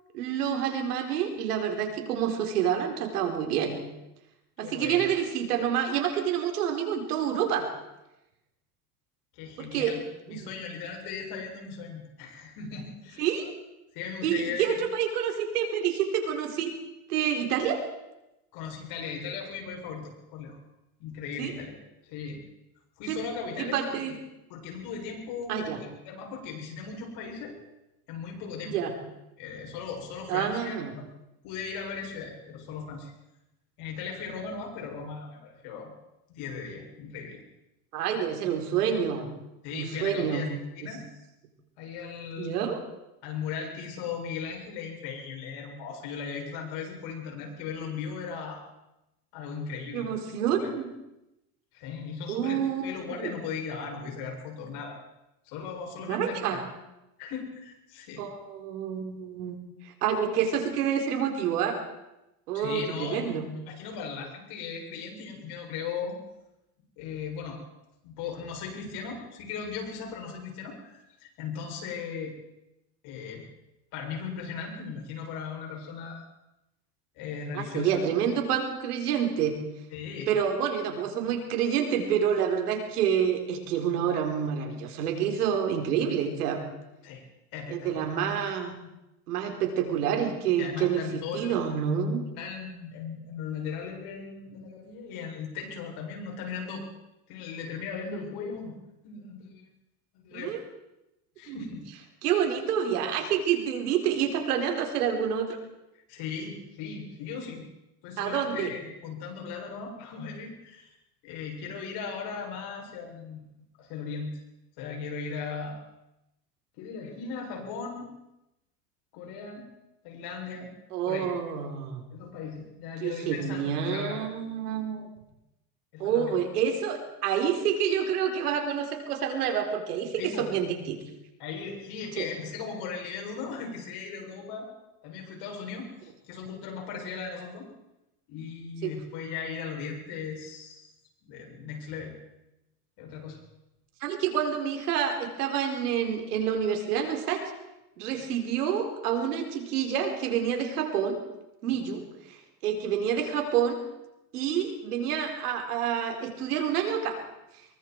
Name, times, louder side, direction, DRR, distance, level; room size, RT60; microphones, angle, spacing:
voice 1, 0.1-3.8 4.6-7.7 9.6-9.9 10.3-10.5 13.2-13.5 14.2-16.7 17.1-17.9 21.4-21.6 23.1-23.2 23.6-24.1 25.5-25.8 28.6-28.9 30.3-30.9 37.9-39.3 39.7-40.5 40.8-40.9 42.4-42.8 49.9-50.9 52.3-52.9 53.2-53.3 56.0-56.7 58.2-59.6 59.8-61.8 62.5-63.5 77.5-79.5 80.3-86.6 87.7-88.8 89.3-92.3 100.3-100.6 101.5-101.6 102.2-105.6 108.2-108.7 120.9-122.0 123.0-125.0 126.0-131.0 132.2-132.3 138.8-138.9 144.0-147.5 148.0-151.2 151.6-153.8 154.3-157.2, right 8 dB, 90° right, 3 dB, 4.5 m, -28 dB
voice 2, 4.6-5.1 9.3-10.0 10.3-13.3 13.9-14.8 18.5-20.6 21.0-21.7 22.0-22.4 23.0-24.0 24.5-27.5 28.1-28.8 29.4-30.8 31.4-33.1 33.8-35.9 36.3-37.4 39.6-40.5 40.7-41.1 41.8-42.6 43.2-48.6 49.3-50.1 50.5-50.7 51.7-55.0 55.4-56.6 57.2-58.2 62.5-63.3 63.7-66.2 67.0-67.6 68.0-72.3 73.0-73.4 73.9-76.2 77.1-78.1 79.9-80.3 87.0-87.2 87.5-88.1 90.6-91.6 92.4-96.9 97.3-98.7 99.0-99.7 100.1-100.6 101.4-101.8 105.9-107.6 108.0-110.9 111.2-113.5 113.8-114.3 114.8-115.7 116.7-118.1 119.1-119.7 120.0-120.7 121.1-121.3 122.1-124.2 125.9-126.3 130.2-130.5 131.4-134.7 135.0-137.7 138.3-140.9 141.3-142.1 143.0-143.4, left 6 dB, 60° left, 1 dB, 8.0 m, -37 dB
25.0 x 23.0 x 4.8 m, 0.92 s
supercardioid pair, 115°, 45 cm